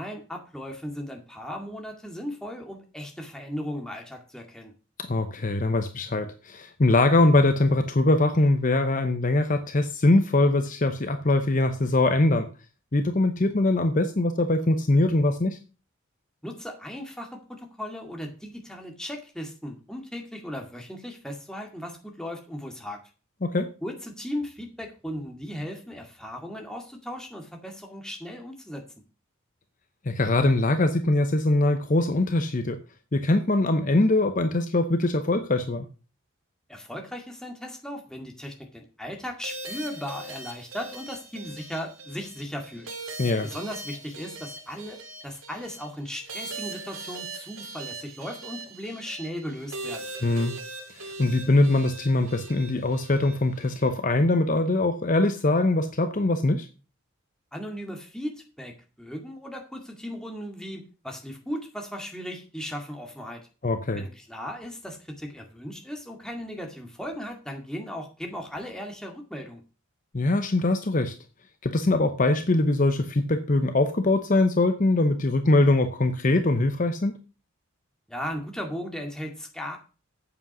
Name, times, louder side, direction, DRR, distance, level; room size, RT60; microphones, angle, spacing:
voice 1, 0.0-4.7 16.4-23.0 23.8-28.8 36.7-42.9 43.2-45.0 45.2-50.1 57.5-63.4 64.0-69.6 78.1-79.8, equal, 5° left, 2 dB, 2.1 m, -37 dB
voice 2, 5.0-12.5 12.9-15.6 23.4-23.7 30.0-32.8 33.1-35.9 43.2-43.5 50.2-50.5 51.0-56.7 63.6-64.0 70.1-71.1 71.6-77.2, left 2 dB, 40° left, 8 dB, 0.8 m, -22 dB
sound 1, 39.4-53.9, right 2 dB, 70° right, 2.4 m, -40 dB
8.7 x 7.4 x 6.1 m, 0.35 s
head